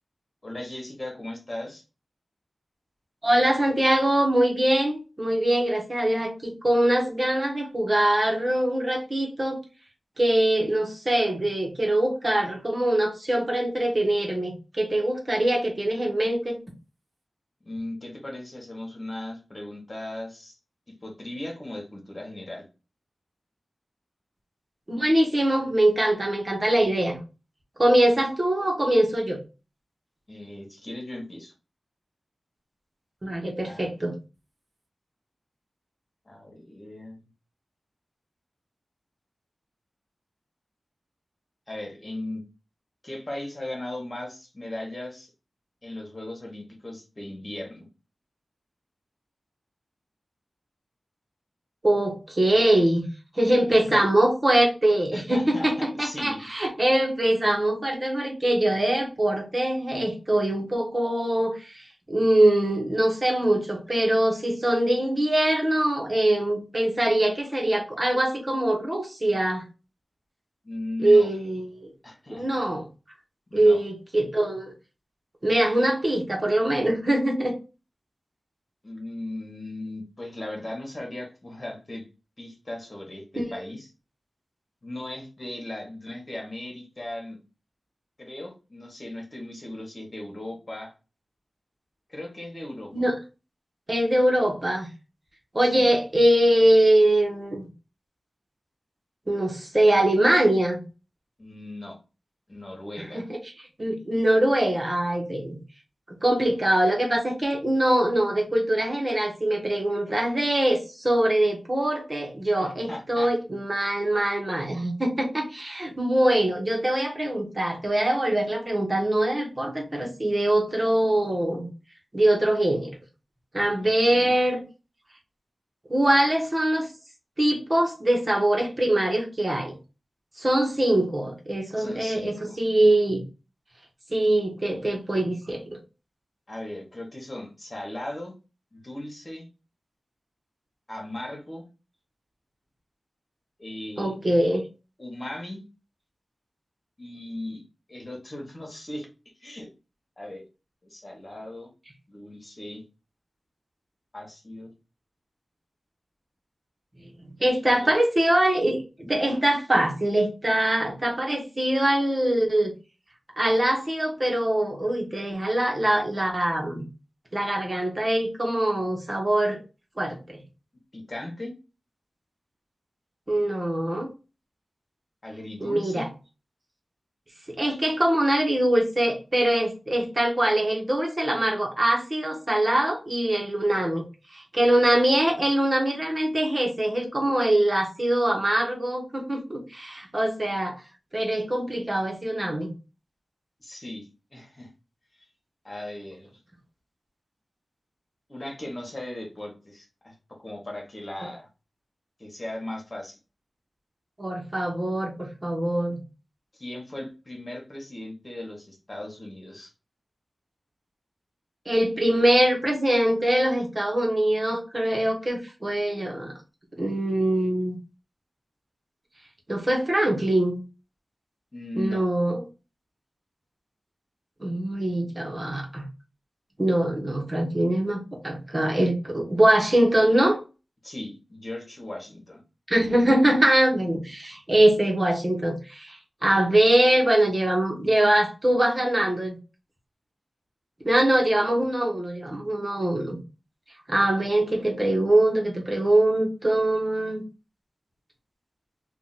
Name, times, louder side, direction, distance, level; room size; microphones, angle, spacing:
voice 1, 0.4-1.8 17.6-20.6 21.0-22.6 30.3-31.5 33.6-33.9 36.2-37.2 41.7-42.4 43.0-45.3 45.8-47.9 53.7-54.0 55.1-56.5 70.6-71.3 72.0-72.7 73.5-73.8 78.8-82.0 82.4-83.9 84.8-87.4 88.2-90.9 92.1-92.9 95.7-95.9 101.4-102.0 102.5-103.3 112.6-113.3 123.8-124.3 131.8-132.6 136.5-138.3 138.7-139.5 140.9-141.7 143.6-144.1 145.0-145.6 147.0-147.6 147.9-149.1 149.3-149.7 150.2-150.4 150.8-151.7 152.1-152.8 154.1-154.7 157.8-157.9 170.9-171.5 175.2-176.1 193.6-194.7 195.2-195.3 195.6-196.3 198.3-200.1 200.4-201.5 202.2-203.2 206.5-209.7 221.5-222.0 230.8-232.4, left 1 dB, 40° left, 1.5 m, -37 dB
voice 2, 3.2-9.6 10.2-16.6 24.9-27.2 27.8-29.4 33.2-34.1 51.8-53.1 53.3-69.6 71.0-71.9 72.3-72.8 73.5-74.7 75.4-77.6 83.3-83.5 92.9-93.1 93.9-94.9 95.5-97.7 99.3-100.8 103.1-103.2 103.6-105.6 106.2-121.7 122.1-123.0 123.5-124.6 125.9-126.9 127.4-129.8 130.4-133.2 134.1-135.8 144.0-144.6 157.4-162.7 163.4-166.9 167.3-169.6 170.0-170.4 173.3-174.1 175.6-176.1 177.5-184.0 184.3-190.8 191.1-192.7 204.2-206.0 211.6-216.3 216.8-217.8 219.5-220.6 221.8-222.4 224.4-225.9 226.6-230.4 232.7-239.4 240.8-243.2 243.9-247.2, right 1 dB, 35° right, 1.3 m, -23 dB
3.0 x 2.6 x 4.0 m
wide cardioid pair, 65°, 0 cm